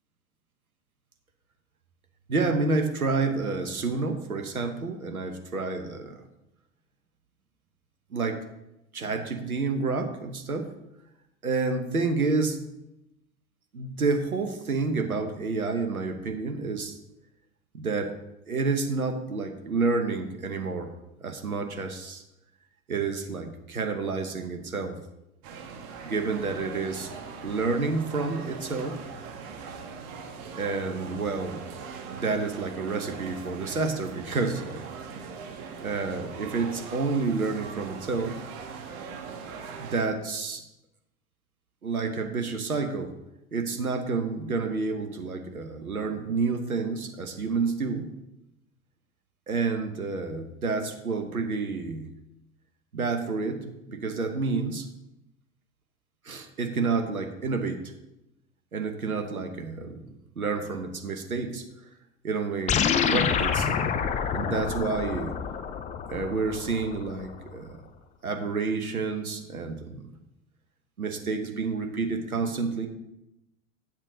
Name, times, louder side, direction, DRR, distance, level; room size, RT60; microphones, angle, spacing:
voice 1, 2.3-6.2 8.1-8.4 8.9-10.7 11.4-12.6 13.7-17.0 17.7-18.1 18.5-20.9 21.2-22.2 22.9-25.0 26.0-27.1 27.4-29.0 30.6-31.6 32.1-34.8 35.8-38.4 39.8-40.6 41.8-43.1 43.5-48.1 49.5-52.1 52.9-54.9 56.2-57.8 58.7-60.0 60.4-61.6 62.2-63.9 64.3-65.4 66.1-67.8 68.2-70.1 71.0-72.9, right 4 dB, 85° right, 5 dB, 1.1 m, -29 dB
sound 1, 25.4-40.0, right 5 dB, 45° right, 1.6 m, -41 dB
sound 2, 62.7-67.3, left 7 dB, 15° left, 0.5 m, -27 dB
9.2 x 7.3 x 3.9 m, 0.88 s
figure-of-eight pair, 90°, 42 cm